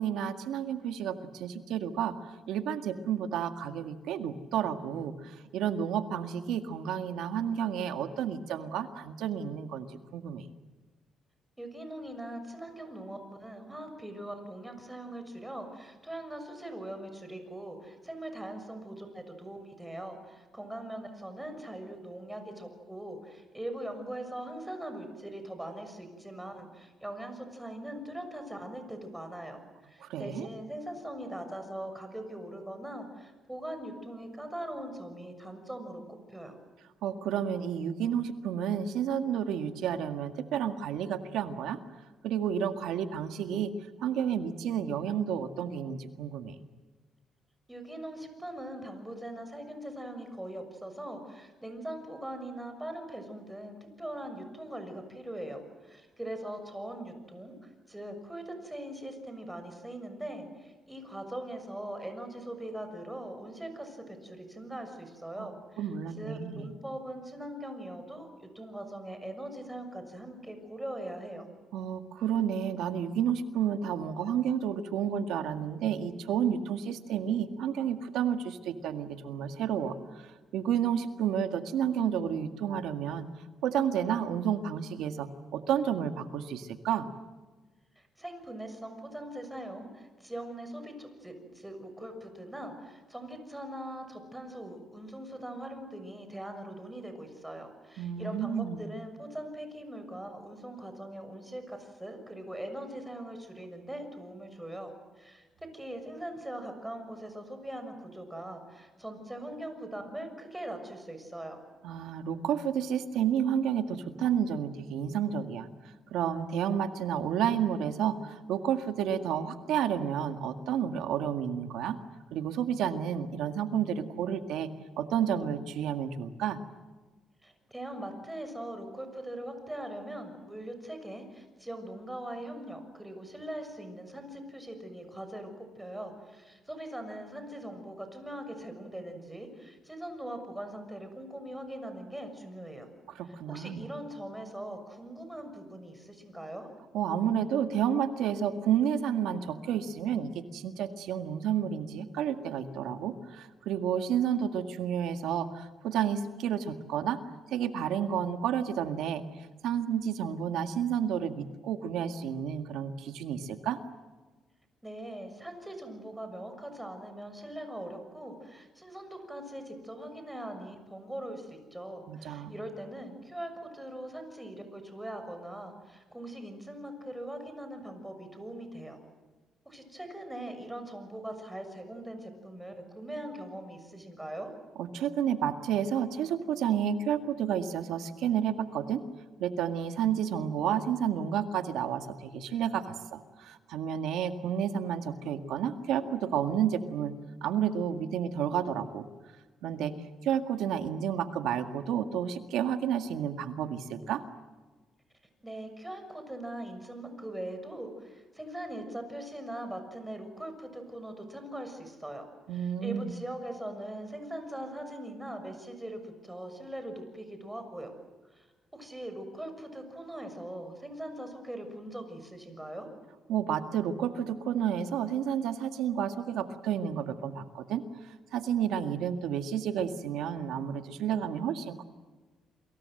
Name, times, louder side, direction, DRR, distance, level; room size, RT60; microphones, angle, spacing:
voice 1, 0.0-2.2 2.5-10.5 30.0-30.5 37.0-41.8 42.2-43.7 44.0-46.6 65.4-65.5 65.8-66.7 71.7-80.3 80.5-83.3 83.6-87.1 98.0-98.9 111.8-115.7 116.1-122.0 122.3-126.6 143.1-143.9 146.9-157.2 157.5-159.2 159.6-163.8 172.1-172.5 184.8-189.0 189.4-197.1 197.4-199.1 199.6-200.0 200.2-204.2 212.5-213.1 223.3-227.8 228.3-231.8, right 9 dB, 85° right, 8 dB, 1.8 m, -31 dB
voice 2, 11.6-36.6 47.7-65.8 66.2-71.5 88.0-104.9 105.2-105.5 105.7-111.6 127.4-142.9 143.3-146.7 164.8-179.0 179.6-184.5 205.4-212.2 212.5-217.9 218.3-218.5 218.7-222.9, right 1 dB, 10° right, 6 dB, 6.5 m, -41 dB
28.5 x 23.5 x 7.8 m, 1.3 s
cardioid pair, 90°, 0 cm